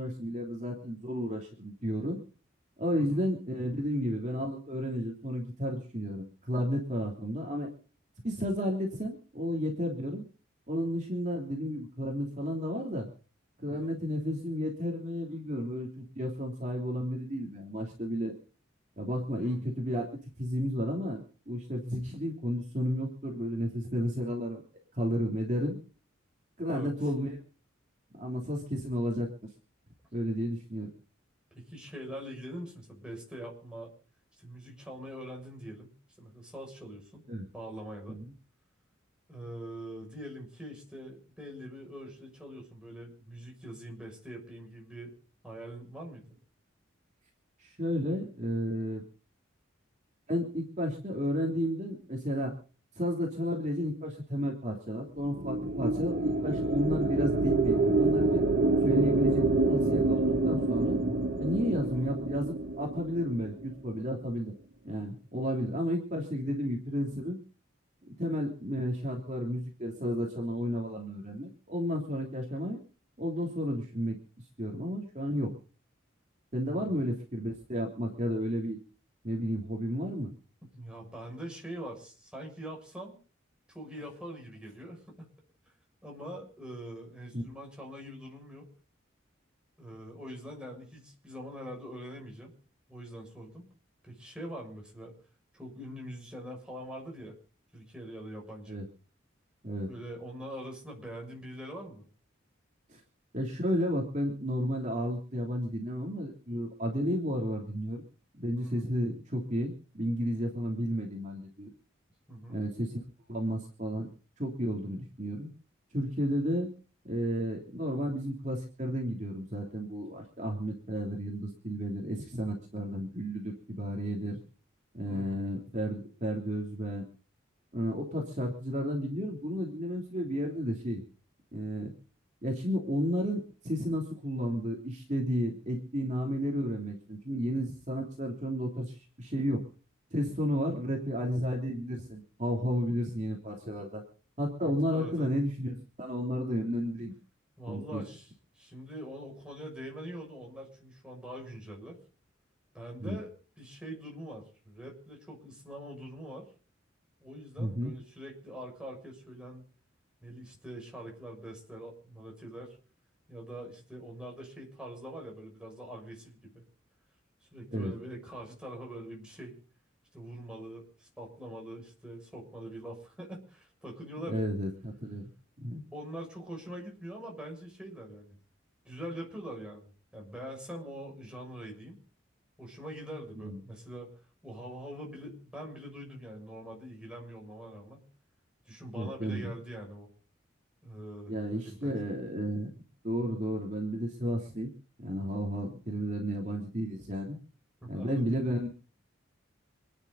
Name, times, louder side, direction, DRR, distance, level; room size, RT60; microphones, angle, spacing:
voice 1, 0.0-2.2 2.8-7.7 8.2-10.2 10.7-13.1 13.6-18.3 19.0-20.1 20.4-21.2 21.5-24.6 24.9-25.8 26.6-27.4 28.2-29.3 30.1-30.9 37.3-37.5 38.1-38.2 47.6-49.0 50.3-52.5 52.9-58.4 58.8-61.0 61.4-64.5 64.8-67.4 68.2-72.8 73.2-74.2 74.6-75.5 76.5-78.8 79.2-80.3 87.3-87.4 98.7-98.8 99.6-99.9 102.9-103.0 103.3-108.0 108.4-111.7 112.5-113.0 113.3-114.1 114.4-115.5 115.9-116.7 117.0-124.4 124.9-127.0 127.7-131.0 131.5-131.9 132.4-139.6 140.1-144.0 144.4-147.1 147.7-148.0 153.0-153.2 157.6-157.9 167.7-167.9 174.3-175.2 175.6-175.8 183.4-183.6 188.9-189.5 191.3-192.7 193.0-194.7 195.0-197.4 197.9-198.7, equal, 35° right, 0 dB, 3.1 m, -32 dB
voice 2, 13.7-14.0 19.4-19.6 26.7-26.9 31.5-33.9 34.3-37.2 37.5-38.2 39.3-45.1 45.4-46.2 61.8-62.1 76.6-77.0 80.7-83.1 83.7-85.3 86.0-88.7 89.8-92.5 92.9-93.7 94.0-95.1 95.5-97.3 97.7-98.8 99.9-102.0 108.6-108.8 112.3-112.6 125.1-125.4 144.6-145.3 147.6-152.0 152.7-153.3 153.6-156.5 157.2-159.6 160.2-162.8 163.3-166.6 167.5-169.5 170.1-174.5 175.9-178.4 178.8-182.0 182.6-184.1 184.4-188.0 188.6-190.1 190.8-191.9 197.8-198.3, equal, 5° right, -1 dB, 6.5 m, -44 dB
Artillery Drone Carrot Orange, 55.2-63.7, right 3 dB, 90° right, 2.4 m, -27 dB
28.0 x 10.0 x 4.0 m, 0.38 s
head